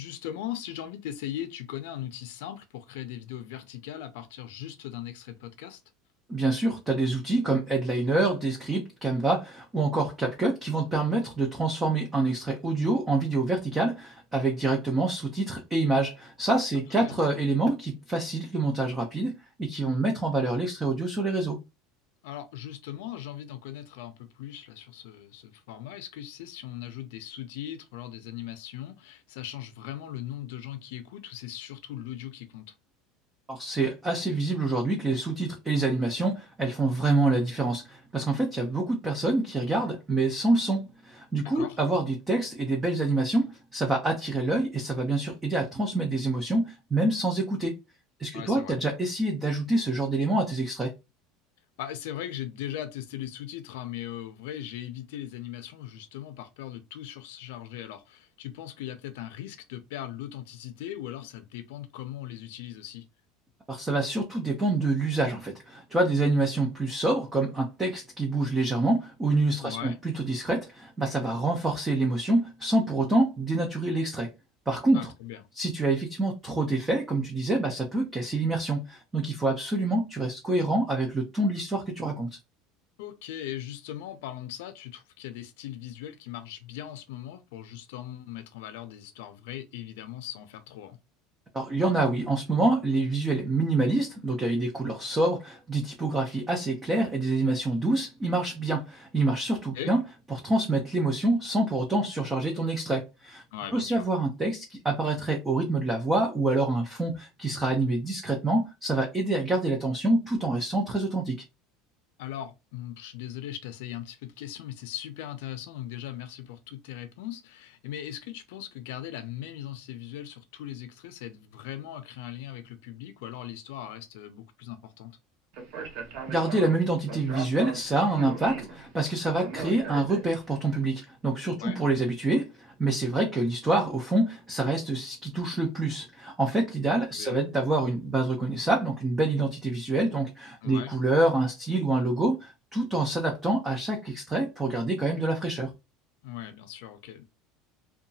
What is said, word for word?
Justement, si j'ai envie d'essayer, tu connais un outil simple pour créer des vidéos verticales à partir juste d'un extrait de podcast? Bien sûr, tu as des outils comme Headliner, Descript, Canva ou encore CapCut qui vont te permettre de transformer un extrait audio en vidéo verticale avec directement sous-titres et images. Ça, c'est Ok. quatre euh, éléments qui facilitent le montage rapide et qui vont mettre en valeur l'extrait audio sur les réseaux. Alors justement, j'ai envie d'en connaître un peu plus là sur ce, ce format. Est-ce que tu sais si on ajoute des sous-titres ou alors des animations, ça change vraiment le nombre de gens qui écoutent ou c'est surtout l'audio qui compte? Alors, c'est assez visible aujourd'hui que les sous-titres et les animations, elles font vraiment la différence. Parce qu'en fait, il y a beaucoup de personnes qui regardent, mais sans le son. Du coup, D'accord? avoir des textes et des belles animations, ça va attirer l'œil et ça va bien sûr aider à transmettre des émotions, même sans écouter. Est-ce que Ouais, c'est toi, tu as vrai. déjà essayé d'ajouter ce genre d'éléments à tes extraits? Bah, c'est vrai que j'ai déjà testé les sous-titres, hein, mais euh, au vrai, j'ai évité les animations justement par peur de tout surcharger. Alors, tu penses qu'il y a peut-être un risque de perdre l'authenticité ou alors ça dépend de comment on les utilise aussi? Alors ça va surtout dépendre de l'usage en fait. Tu vois, des animations plus sobres, comme un texte qui bouge légèrement ou une illustration Ouais, plutôt discrète, bah, ça va renforcer l'émotion sans pour autant dénaturer l'extrait. Par ah, contre, trop bien. si tu as effectivement trop d'effets, comme tu disais, bah, ça peut casser l'immersion. Donc il faut absolument que tu restes cohérent avec le ton de l'histoire que tu racontes. Ok, et justement, en parlant de ça, tu trouves qu'il y a des styles visuels qui marchent bien en ce moment pour justement mettre en valeur des histoires vraies, évidemment sans en faire trop, hein. Alors, il y en a, oui. En ce moment, les visuels minimalistes, donc avec des couleurs sobres, des typographies assez claires et des animations douces, ils marchent bien. Ils marchent surtout Ok. bien pour transmettre l'émotion sans pour autant surcharger ton extrait. Tu Ouais, peux bien aussi sûr. avoir un texte qui apparaîtrait au rythme de la voix ou alors un fond qui sera animé discrètement. Ça va aider à garder l'attention tout en restant très authentique. Alors, hum, je suis désolé, je t'assaille un petit peu de questions, mais c'est super intéressant. Donc déjà, merci pour toutes tes réponses. Et mais est-ce que tu penses que garder la même identité visuelle sur tous les extraits, ça aide vraiment à créer un lien avec le public, ou alors l'histoire elle reste euh, beaucoup plus importante? Garder la même identité visuelle, ça a un impact parce que ça va créer un repère pour ton public. Donc surtout Ouais, pour les habitués, mais c'est vrai que l'histoire, au fond, ça reste ce qui touche le plus. En fait, l'idéal, trop ça bien. va être d'avoir une base reconnaissable, donc une belle identité visuelle, donc des Ouais. couleurs, un style ou un logo, tout en s'adaptant à chaque extrait pour garder quand même de la fraîcheur. Ouais, bien sûr, ok.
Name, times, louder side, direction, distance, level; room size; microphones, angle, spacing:
voice 1, 0.0-5.8 17.0-17.2 22.2-32.7 41.5-41.8 48.3-48.8 51.8-63.0 69.6-70.0 74.9-75.4 83.0-91.0 99.7-99.9 103.5-104.1 112.2-125.2 131.5-131.8 137.1-137.4 140.6-141.0 146.2-147.2, left 12 dB, 75° left, 0.4 m, -39 dB
voice 2, 6.3-19.3 19.6-21.6 33.5-47.8 48.2-50.9 63.7-74.3 74.7-75.1 75.6-82.4 91.5-100.0 100.3-103.4 103.7-111.4 126.3-145.7, right 2 dB, 10° right, 0.4 m, -26 dB
Speech, 125.5-130.6, right 5 dB, 50° right, 0.7 m, -39 dB
2.8 x 2.2 x 2.6 m
cardioid pair, 180°, 0 cm